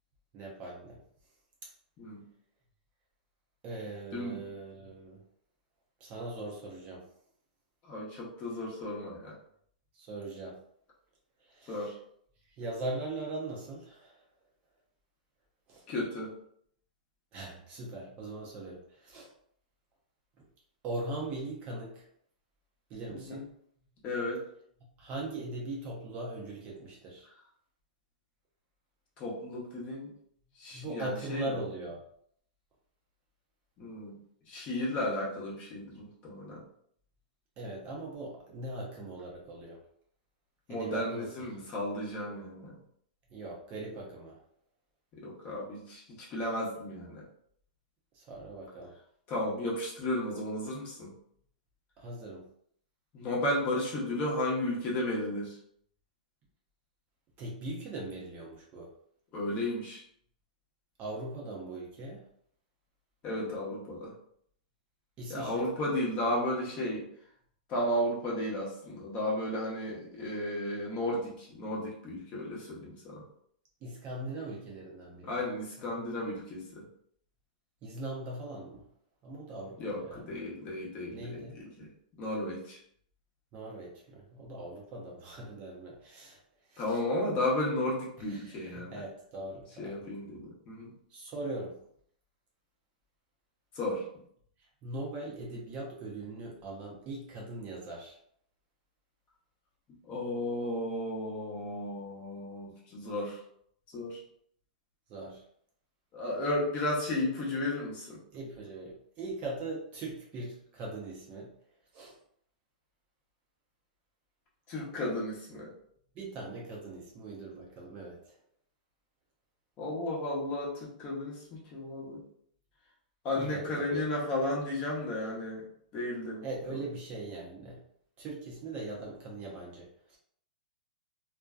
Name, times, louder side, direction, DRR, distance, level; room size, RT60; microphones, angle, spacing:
voice 1, 0.3-1.0 3.6-5.2 6.0-7.0 9.9-10.6 11.4-11.9 12.6-14.2 15.7-15.8 17.3-19.3 20.8-22.1 22.9-23.5 25.0-27.3 30.7-32.0 37.6-39.8 40.7-41.8 43.3-44.4 48.1-48.9 52.0-52.4 57.4-58.9 61.0-62.2 65.2-65.6 73.8-75.4 75.9-76.0 77.8-78.8 79.2-80.2 81.1-81.6 83.5-86.4 86.7-87.0 88.2-90.1 91.1-91.8 94.8-98.2 105.1-105.4 108.3-111.5 111.9-112.1 116.1-118.4 123.3-124.0 126.4-127.8 128.2-130.2, right 2 dB, 30° right, -2 dB, 0.6 m, -40 dB
voice 2, 7.8-9.3 11.7-12.0 15.9-16.3 23.1-23.4 24.0-24.4 29.2-30.1 30.6-31.6 33.8-34.2 34.5-36.6 40.7-42.7 45.2-47.2 49.3-51.1 53.1-55.6 59.3-60.0 63.2-64.1 65.3-67.1 67.7-73.2 75.3-76.8 79.8-81.9 82.2-82.8 86.8-89.0 89.8-90.9 93.7-94.0 100.0-103.4 103.9-104.2 106.1-108.2 114.7-115.7 119.8-122.2 123.2-125.6 125.9-126.5, left 1 dB, 30° left, -4 dB, 0.8 m, -34 dB
2.6 x 2.2 x 2.3 m, 0.66 s
hypercardioid pair, 140°, 5 cm